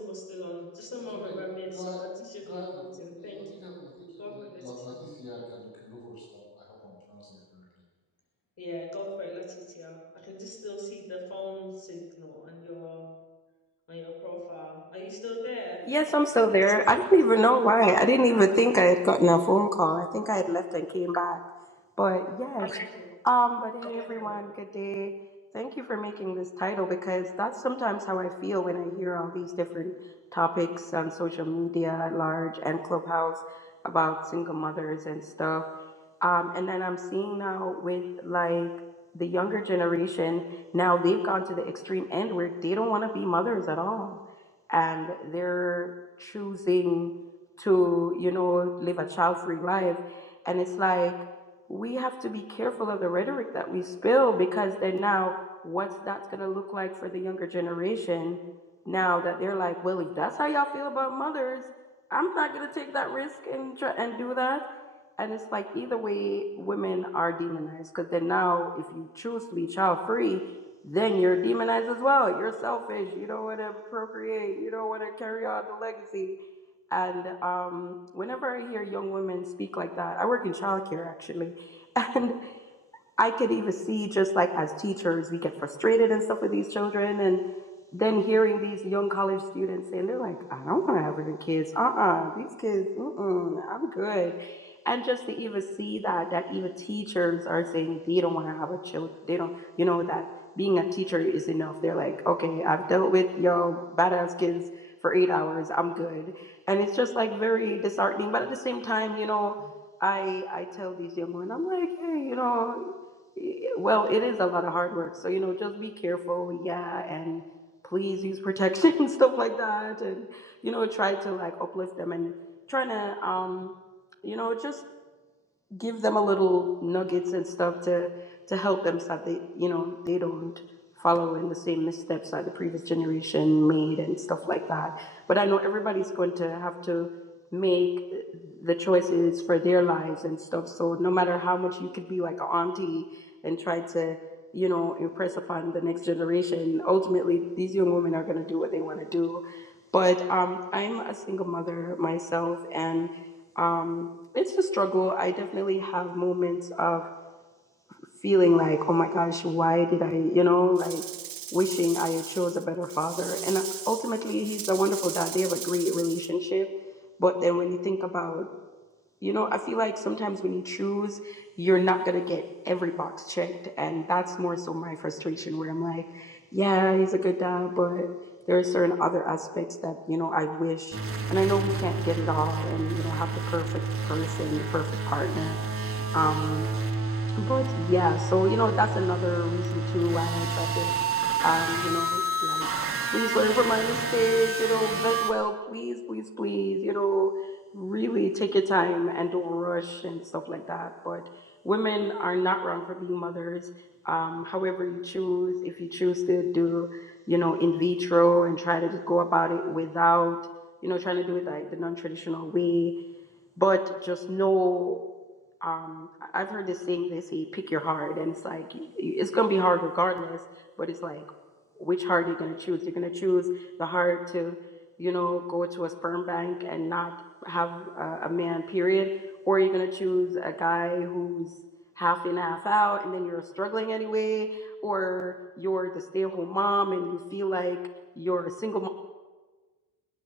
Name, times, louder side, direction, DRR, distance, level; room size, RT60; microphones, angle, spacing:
voice 1, 0.0-3.8 4.2-5.0 8.6-13.1 13.9-15.9 17.2-17.4 18.3-18.6 22.8-23.1 23.9-24.4, left 1 dB, 40° left, 2 dB, 6.8 m, -40 dB
voice 2, 2.5-7.6, left 2 dB, 65° left, -2 dB, 7.2 m, -43 dB
voice 3, 15.9-21.4 22.0-22.9 23.2-25.1 25.5-29.9 30.3-33.3 33.8-35.6 36.2-38.7 39.1-44.2 44.7-45.9 46.2-47.1 47.6-51.1 51.7-55.3 55.6-58.4 58.8-61.6 62.1-64.6 65.2-70.4 70.8-76.3 76.9-82.6 83.2-87.4 87.9-100.3 100.6-109.5 110.0-112.9 113.4-117.4 117.8-122.3 122.7-123.7 124.2-124.8 125.7-130.5 131.0-137.1 137.5-144.2 144.5-153.2 153.6-154.1 154.3-157.0 158.2-161.0 161.5-166.7 167.2-168.5 169.2-178.1 178.5-181.0 181.3-183.7 184.0-185.6 186.1-186.7 187.4-190.9 191.4-192.7 193.1-203.7 204.0-210.4 210.8-212.9 213.6-215.0 215.6-220.4 220.8-221.2 221.8-224.5 225.0-227.1 227.4-229.1 229.5-231.5 232.0-237.8 238.2-238.9, equal, 10° left, 7 dB, 1.3 m, -27 dB
Rattle / Rattle (instrument), 160.7-166.3, right 13 dB, 60° right, 1.0 m, -38 dB
sound 1, 180.9-195.3, right 3 dB, 35° right, 3.0 m, -29 dB
21.0 x 20.0 x 7.7 m, 1.3 s
cardioid pair, 150°, 38 cm